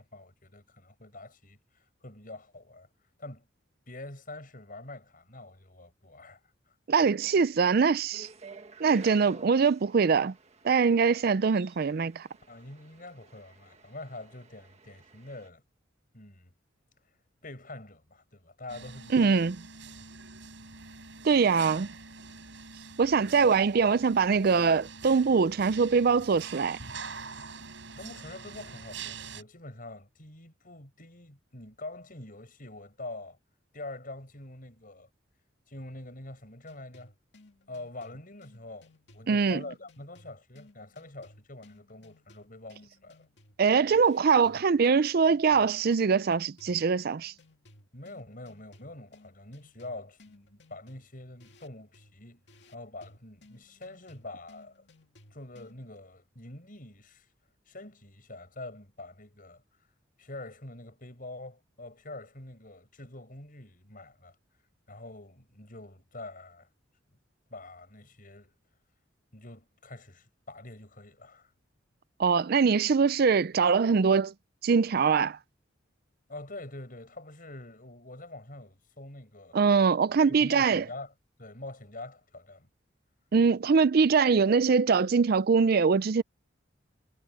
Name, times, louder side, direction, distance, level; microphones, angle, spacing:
voice 1, 0.0-2.9 3.2-3.5 3.9-6.7 12.5-15.6 16.1-16.5 17.4-19.4 19.9-20.0 27.9-33.4 33.7-35.1 35.7-37.1 37.7-43.3 47.9-54.9 55.3-57.3 57.7-59.6 60.2-64.3 64.9-66.7 67.5-68.5 69.3-71.5 76.3-79.6 80.2-81.1 81.4-82.7, left 2 dB, 45° left, 6.9 m, -45 dB
voice 2, 6.9-8.3 8.8-10.3 10.6-12.3 19.1-19.6 21.2-21.9 23.0-26.8 39.3-39.6 43.6-47.3 72.2-74.3 74.6-75.4 79.5-80.8 83.3-86.2, right 5 dB, 50° right, 0.4 m, -23 dB
sound 1, 8.1-15.5, right 3 dB, 35° right, 1.7 m, -52 dB
sound 2, 18.7-29.4, right 5 dB, 70° right, 5.5 m, -45 dB
sound 3, 36.7-56.0, left 2 dB, 60° left, 2.5 m, -58 dB
head